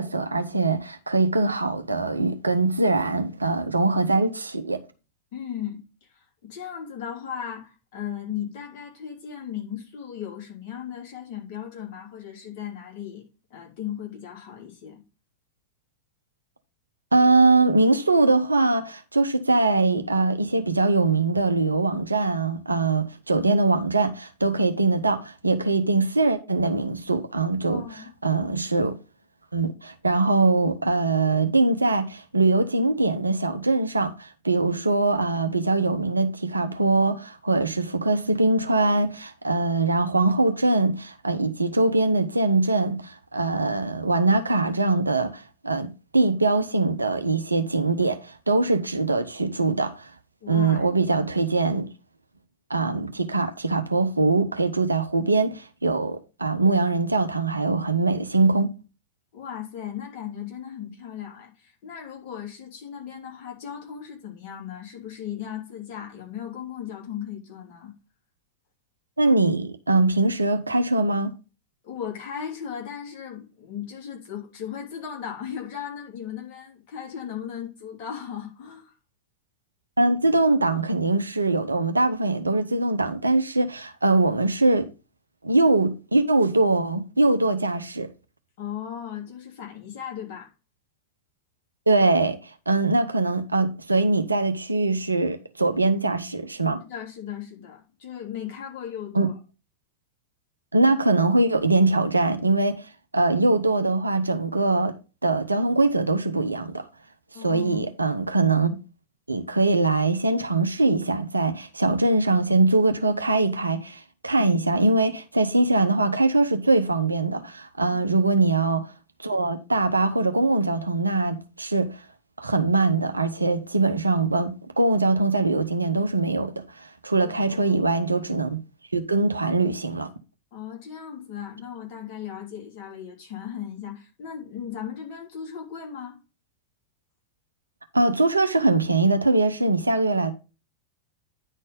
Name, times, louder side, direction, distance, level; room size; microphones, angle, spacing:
voice 1, 0.0-4.8 17.1-29.0 29.5-50.1 50.5-51.9 52.7-58.7 69.2-71.3 80.0-84.9 85.4-88.1 91.9-96.8 99.1-99.3 100.7-102.8 103.1-105.0 105.2-106.9 107.4-108.7 109.3-118.9 119.2-122.0 122.4-128.6 128.9-130.1 137.9-140.3, right 3 dB, 80° right, 0.9 m, -22 dB
voice 2, 5.3-5.8 6.1-13.2 13.5-15.0 27.7-28.1 50.4-50.9 59.3-67.9 71.8-78.9 88.6-90.5 96.8-99.3 107.3-107.8 117.9-118.0 127.2-127.8 130.5-136.2, left 9 dB, 45° left, 3.2 m, -37 dB
9.9 x 4.3 x 5.1 m
figure-of-eight pair, 90°, 0 cm